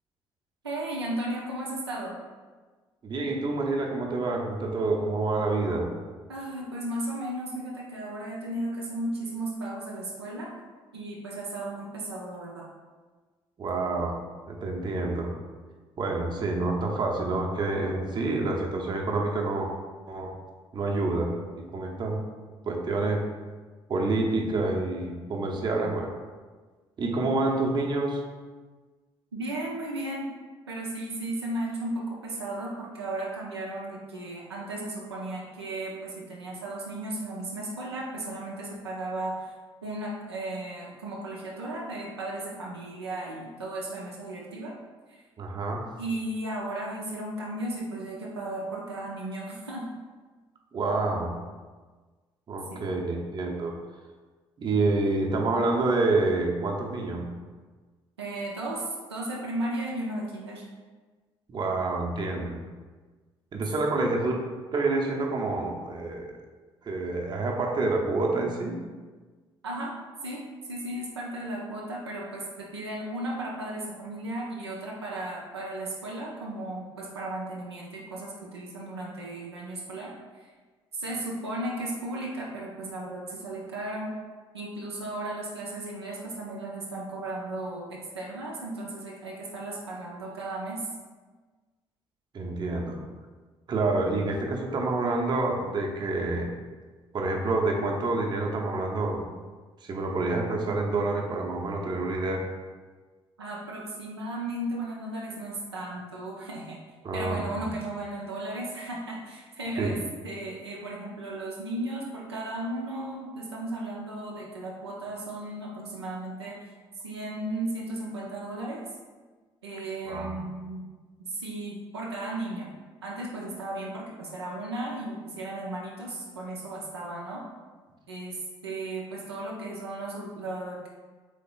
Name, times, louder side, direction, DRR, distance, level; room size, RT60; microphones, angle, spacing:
voice 1, 0.6-2.2 6.3-10.5 10.9-12.7 29.3-30.3 30.7-39.5 39.8-44.7 45.1-45.2 46.0-49.9 52.7-53.3 58.2-60.6 69.6-69.9 70.2-70.4 70.7-80.5 80.9-84.1 84.5-90.9 103.4-106.8 107.1-110.0 110.2-116.7 117.0-118.8 119.6-120.8 121.3-122.7 123.0-127.4 128.1-128.4 128.6-130.9, right 1 dB, 80° right, -3 dB, 0.5 m, -35 dB
voice 2, 3.0-5.9 13.6-14.2 14.5-15.3 16.0-19.7 20.1-20.3 20.7-22.2 22.6-23.2 23.9-26.1 27.0-28.2 45.4-45.8 50.7-51.3 52.5-53.7 54.6-57.2 61.5-62.6 63.5-64.4 64.7-66.3 66.8-68.8 92.3-93.0 93.7-96.5 97.1-99.3 99.8-102.4 107.0-107.7 109.8-110.0 120.0-120.4, right 2 dB, 35° right, 0 dB, 0.7 m, -28 dB
3.7 x 3.4 x 3.7 m, 1.4 s
figure-of-eight pair, 50°, 13 cm